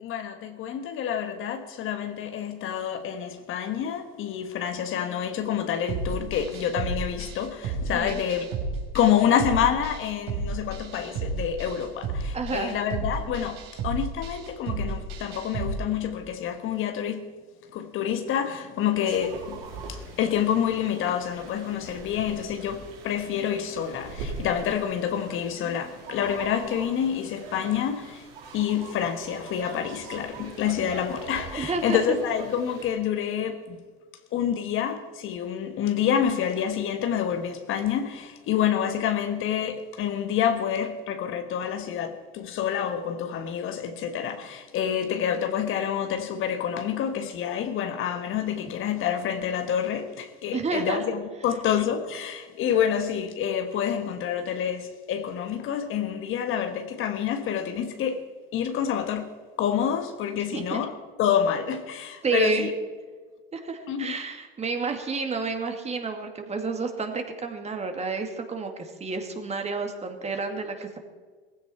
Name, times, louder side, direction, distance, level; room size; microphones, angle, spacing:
voice 1, 0.0-8.5 8.9-17.3 17.7-33.8 34.3-58.2 58.5-59.3 59.6-60.9 61.2-62.7 63.9-64.1, left 9 dB, 45° left, 1.6 m, -28 dB
sound 1, 5.9-15.8, right 3 dB, 60° right, 4.5 m, -32 dB
voice 2, 12.3-12.8 31.5-32.0 50.5-51.0 60.5-60.8 62.2-62.7 63.5-71.0, right 4 dB, 20° right, 2.4 m, -30 dB
sound 2, 19.0-32.9, right 4 dB, 80° right, 4.3 m, -42 dB
18.0 x 15.5 x 4.4 m
hypercardioid pair, 95°, 29 cm